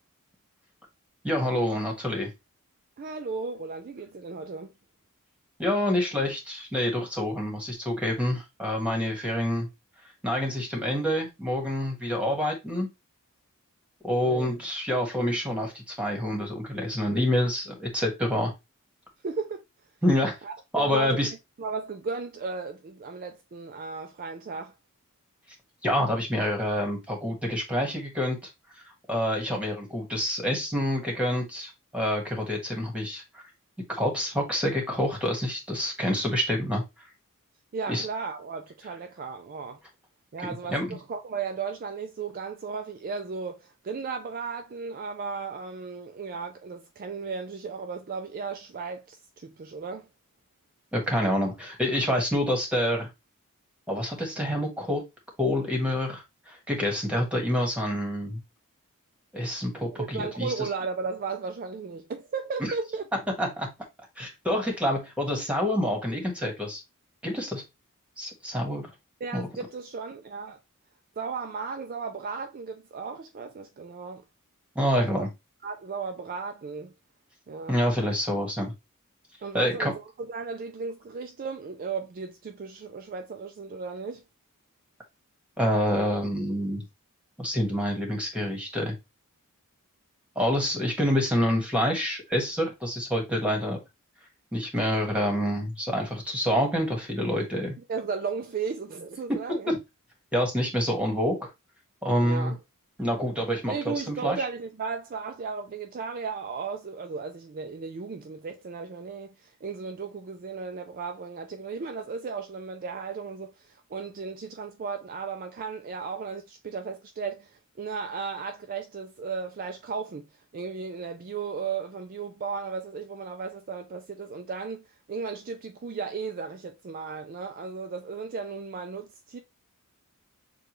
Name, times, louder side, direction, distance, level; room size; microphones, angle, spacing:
voice 1, 1.2-2.3 5.6-9.7 10.2-12.9 14.0-18.5 20.0-20.3 20.7-21.3 25.8-28.4 29.1-33.4 33.9-36.8 37.9-38.0 40.7-41.0 50.9-53.1 53.9-55.0 55.4-58.4 59.3-60.5 62.6-62.7 63.4-63.7 64.2-66.8 67.2-67.6 68.2-68.9 69.3-69.5 74.7-75.3 77.7-78.7 79.5-79.9 85.6-86.8 87.4-89.0 90.3-93.8 94.5-97.8 99.7-99.8 100.3-101.5 102.0-102.5 103.0-104.4, equal, 5° right, 1.5 m, -27 dB
voice 2, 3.0-4.7 14.2-14.5 19.2-19.6 20.4-21.3 21.6-24.7 37.7-39.8 40.3-50.1 59.9-63.0 69.2-70.6 71.2-74.2 74.9-75.3 75.6-76.9 77.5-77.8 79.4-84.2 97.9-99.7 102.2-102.6 103.7-129.4, right 5 dB, 40° right, 0.4 m, -35 dB
6.6 x 2.4 x 3.0 m
head